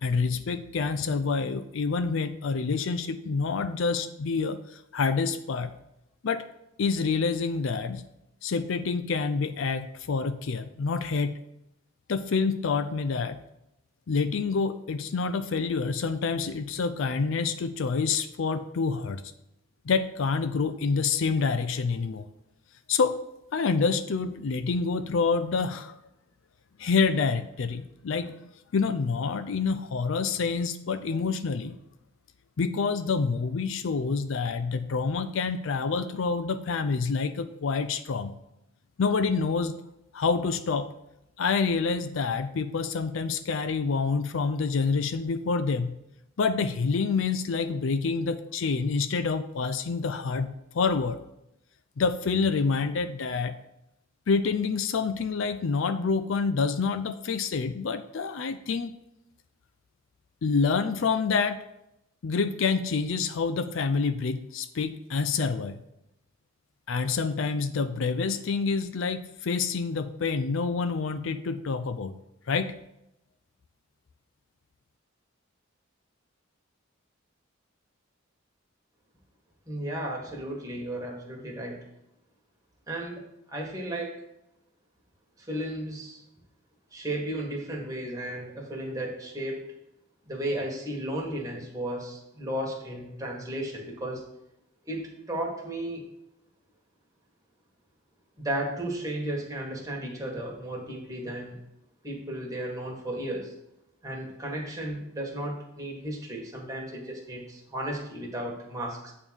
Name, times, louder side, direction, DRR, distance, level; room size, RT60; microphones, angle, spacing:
voice 1, 0.0-5.7 6.2-6.4 6.8-8.0 8.4-11.3 12.1-13.4 14.1-19.2 19.9-22.3 22.9-23.2 23.5-26.0 26.8-28.4 28.7-31.8 32.6-38.3 39.0-39.7 40.1-40.9 41.4-46.0 46.4-51.2 52.0-53.5 54.3-58.9 60.4-61.6 62.2-65.8 66.9-72.1 72.5-72.7, left 4 dB, 65° left, 11 dB, 0.4 m, -27 dB
voice 2, 79.7-81.8 82.9-83.2 83.5-84.1 85.4-86.2 86.9-89.6 90.3-94.2 94.9-96.0 98.4-101.6 102.0-103.5 104.0-109.1, right 1 dB, 15° right, -1 dB, 1.6 m, -34 dB
8.8 x 3.7 x 6.3 m, 0.85 s
head